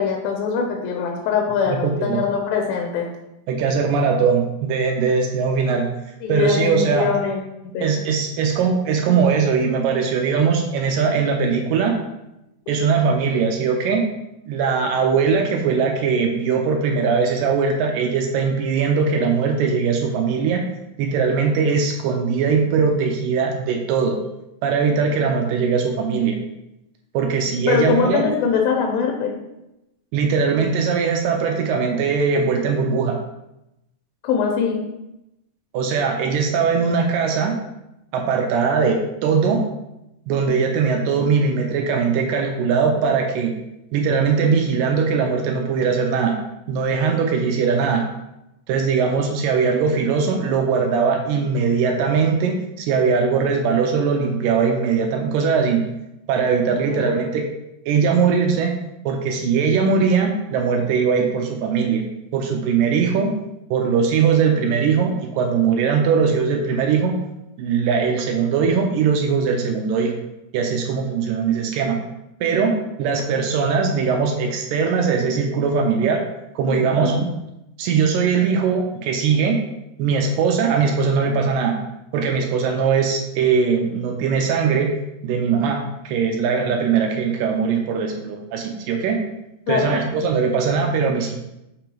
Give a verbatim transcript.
entonces repetirlas para poder repetirlas. tenerlo presente. Hay que hacer maratón de, de Destino Final. Sí, Pero sí, o sea, definitivamente. es, es, es, como, es como eso, y me pareció, digamos, en, esa, en la película, es una familia, ¿sí o qué? La abuela, que fue la que vio por primera vez esa vuelta, ella está impidiendo que la muerte llegue a su familia, literalmente escondida y protegida de todo, para evitar que la muerte llegue a su familia. Porque si Pero ella ¿cómo te le muere, escondes a la muerte? literalmente esa vieja está prácticamente envuelta en burbuja. ¿Cómo así? O sea, ella estaba en una casa apartada de todo, donde ella tenía todo milimétricamente calculado para que, literalmente vigilando que la muerte no pudiera hacer nada, no dejando que ella hiciera nada. Entonces, digamos, si había algo filoso, lo guardaba inmediatamente, si había algo resbaloso, lo limpiaba inmediatamente, cosas así, para evitar literalmente ella morirse, porque si ella moría, la muerte iba a ir por su familia, por su primer hijo, por los hijos del primer hijo, y cuando murieran todos los hijos del primer hijo, la, el segundo hijo y los hijos del segundo hijo. Y así es como funciona ese esquema. Pero las personas, digamos, externas a ese círculo familiar, como digamos, si yo soy el hijo que sigue, mi esposa, a mi esposa no le pasa nada, porque mi esposa no, es, eh, no tiene sangre de mi mamá, que es la, la primera que, que va a morir, por decirlo así, ¿sí o qué? Entonces a mi esposa no le pasa nada, pero a mí sí.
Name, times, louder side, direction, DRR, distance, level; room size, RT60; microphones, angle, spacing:
voice 1, 0.0-3.1 6.2-7.4 7.7-7.9 27.7-29.4 34.2-34.9 56.9-57.0 76.6-76.9 89.7-89.9, left 6 dB, 85° left, 2 dB, 2.4 m, -22 dB
voice 2, 1.7-2.2 3.5-5.9 6.3-7.1 7.8-12.0 12.7-14.1 14.5-20.6 21.0-24.2 24.6-26.4 27.1-28.2 30.1-33.2 35.7-37.6 38.1-39.6 40.3-43.5 43.9-46.4 46.7-48.1 48.7-55.8 56.3-57.5 57.9-58.7 59.1-62.0 62.3-63.3 63.7-67.2 67.6-70.1 70.5-72.0 72.4-76.2 76.6-77.3 77.8-79.6 80.0-81.8 82.1-84.9 85.2-89.2 89.7-91.4, right 5 dB, 80° right, 3 dB, 2.0 m, -20 dB
6.7 x 5.1 x 3.0 m, 0.89 s
omnidirectional pair, 4.4 m